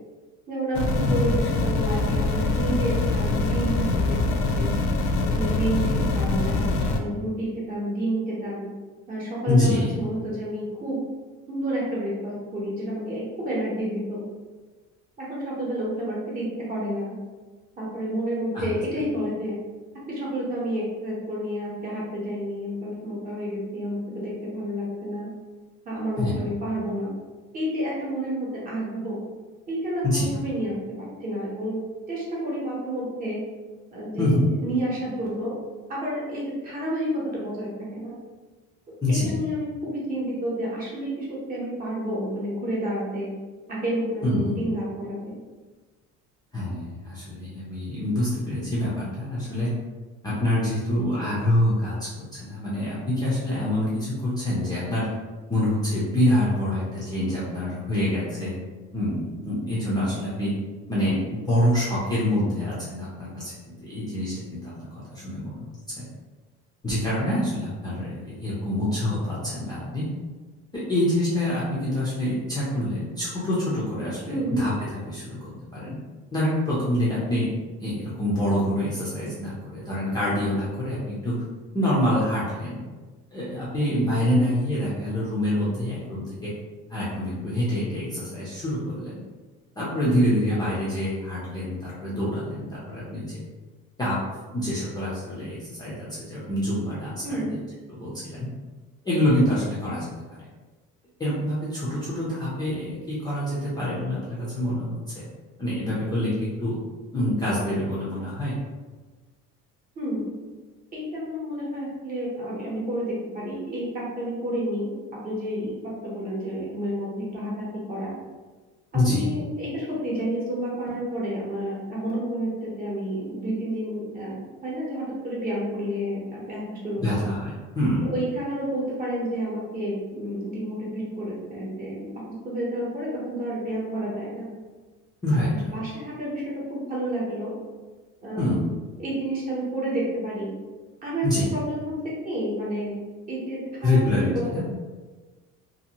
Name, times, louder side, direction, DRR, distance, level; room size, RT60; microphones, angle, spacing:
voice 1, 0.5-4.7 5.2-6.7 7.0-8.7 9.1-11.0 11.5-14.2 15.2-17.1 17.8-19.5 20.1-25.3 25.8-27.1 27.5-29.2 29.7-31.8 32.1-33.4 33.9-35.5 35.9-38.1 39.1-43.3 43.7-45.4 74.3-74.5 84.3-84.4 97.2-97.6 110.0-110.3 110.9-113.0 113.3-114.9 115.2-115.7 116.0-118.1 118.9-124.4 124.6-127.3 128.0-132.0 132.4-134.5 135.3-136.4 136.7-137.5 138.2-138.5 139.0-140.5 141.0-141.3 141.5-141.9 142.2-142.9 143.3-144.3 144.6-144.7, right 1 dB, 30° right, -5 dB, 0.8 m, -30 dB
sound 1, 0.7-7.0, left 2 dB, 70° left, 0.5 m, -24 dB
voice 2, 9.5-9.9 18.5-18.7 26.2-26.4 30.0-30.3 34.2-34.5 39.0-39.3 44.2-44.6 46.5-49.7 50.2-55.1 55.5-58.6 58.9-60.6 60.9-63.5 63.9-66.1 66.8-70.1 70.7-76.0 76.3-77.5 77.8-81.4 81.7-82.9 83.3-86.5 86.9-89.2 89.8-93.4 94.0-94.2 94.5-97.5 98.0-98.5 99.0-100.1 100.4-100.5 101.2-105.3 105.6-106.8 107.1-108.5 118.9-119.3 127.0-128.1 135.2-135.7 138.4-138.6 141.2-141.5 143.8-144.6, left 1 dB, 15° left, -8 dB, 0.4 m, -26 dB
2.7 x 2.5 x 2.7 m, 1.3 s
cardioid pair, 180°, 30 cm